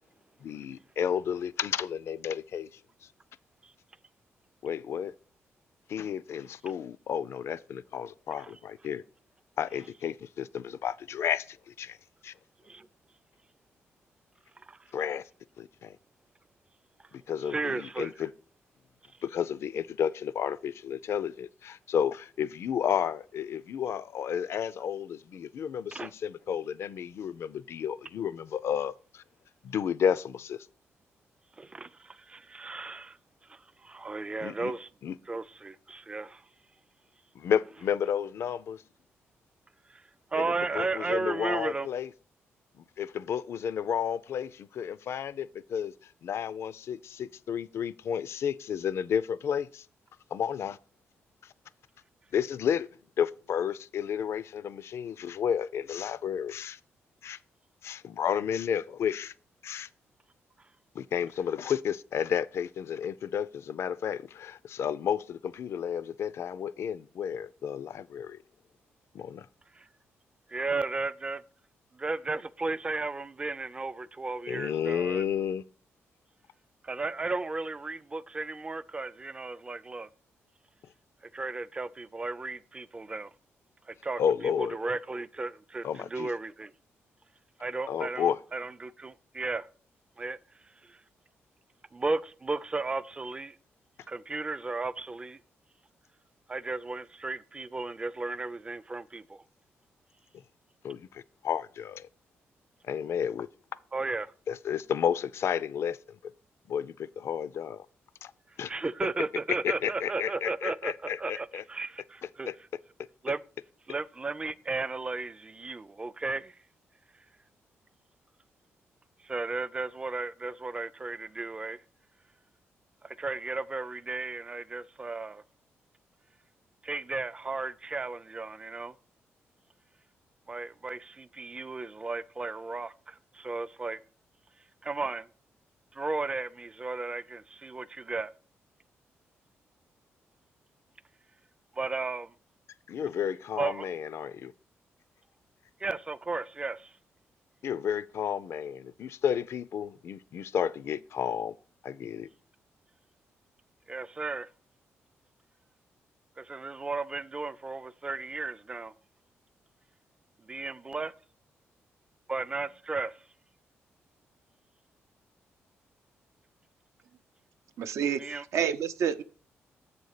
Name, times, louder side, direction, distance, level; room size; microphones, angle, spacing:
voice 1, 0.4-2.8 4.6-5.1 5.9-9.0 9.6-12.0 12.2-12.3 14.9-15.3 15.6-16.0 17.1-18.3 19.2-29.2 29.6-30.7 34.4-34.7 35.0-35.1 37.4-38.8 40.4-42.1 43.0-45.9 46.2-49.9 50.3-50.8 52.3-52.9 53.2-56.8 57.2-57.4 57.8-59.3 59.6-59.9 61.0-68.4 69.1-69.5 74.5-75.6 84.2-84.8 85.8-86.3 87.9-88.4 100.8-102.1 102.9-103.5 104.5-106.2 106.7-107.9 108.2-108.3 108.6-108.7 109.5-111.6 112.5-112.6 142.9-144.5 147.6-151.5 151.8-152.3, left 8 dB, 65° left, 0.4 m, -32 dB
voice 2, 17.4-18.1 25.9-26.1 31.6-33.2 33.5-34.9 35.3-36.4 39.9-40.0 40.3-41.9 69.7-69.9 70.5-71.4 71.9-75.2 76.8-80.1 81.2-83.3 83.9-86.7 87.6-89.7 90.2-90.4 90.6-91.0 91.9-93.6 94.1-95.4 96.5-99.4 103.9-104.3 108.7-112.5 113.2-113.4 113.9-116.6 119.2-121.8 123.0-125.4 126.8-129.0 130.5-134.0 134.8-135.3 135.9-138.3 141.7-142.3 143.6-143.9 145.8-146.9 153.9-154.5 156.4-158.9 160.4-161.1 162.3-163.2 168.2-168.4, right 3 dB, 20° right, 0.4 m, -34 dB
voice 3, 167.8-169.2, right 8 dB, 75° right, 0.5 m, -29 dB
7.3 x 4.1 x 6.5 m
cardioid pair, 100°, 5 cm